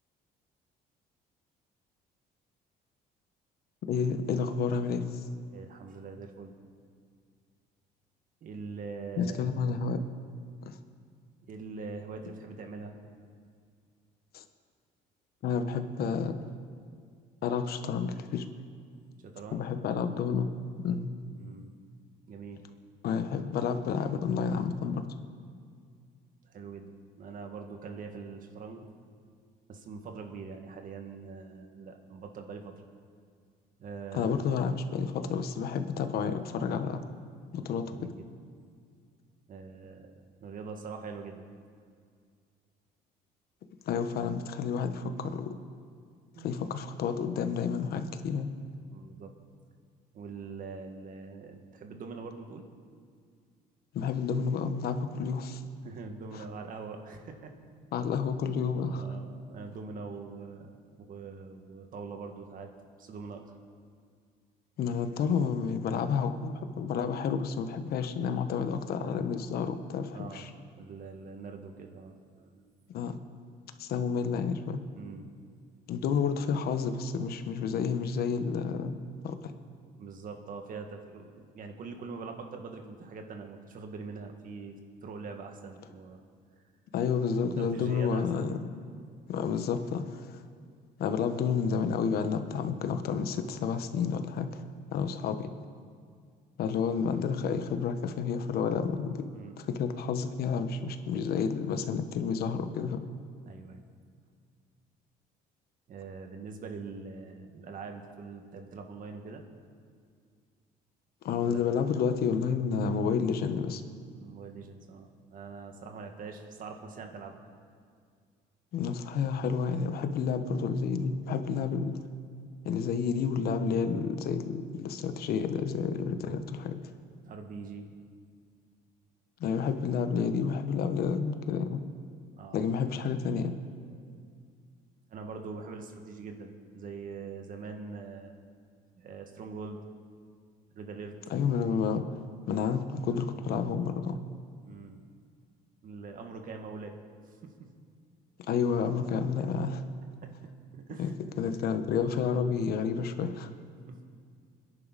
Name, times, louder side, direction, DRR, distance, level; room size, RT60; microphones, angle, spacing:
voice 1, 3.9-5.2 9.2-10.0 10.6-10.8 14.3-14.4 15.4-16.4 17.4-18.5 19.5-21.1 23.0-25.1 34.1-37.1 37.5-38.1 43.8-45.6 46.4-48.5 53.9-55.6 56.3-56.4 57.9-59.1 64.8-70.5 72.9-73.2 73.8-74.8 75.9-79.0 79.2-79.5 86.9-88.6 89.3-90.4 91.0-94.6 94.9-95.5 96.6-99.3 99.6-103.0 111.2-113.8 118.7-122.0 122.6-126.8 129.4-131.9 132.5-133.6 141.3-142.2 142.5-144.2 148.5-149.8 151.0-153.5, left 6 dB, 65° left, 8 dB, 1.2 m, -30 dB
voice 2, 5.5-6.5 8.4-9.5 11.4-13.0 18.9-19.6 21.4-21.7 22.3-22.6 26.5-28.9 29.7-32.7 33.8-34.4 37.7-38.3 39.5-40.1 40.4-41.5 46.3-46.5 48.9-49.3 50.1-52.7 55.8-57.5 58.9-62.7 63.0-63.5 70.1-70.5 70.8-72.7 75.0-75.3 80.0-86.2 87.6-88.2 95.0-95.1 99.3-99.5 103.5-103.8 105.9-109.4 111.4-111.6 114.1-117.5 126.1-126.3 127.3-127.9 132.4-132.6 133.8-134.3 135.1-138.4 139.0-139.8 140.7-141.1 144.6-145.0 145.8-147.0 147.3-147.7 150.2-150.3 150.7-151.1 153.9-154.0, right 4 dB, 55° right, 4 dB, 2.0 m, -43 dB
26.5 x 10.5 x 4.2 m, 2.1 s
cardioid pair, 110°, 17 cm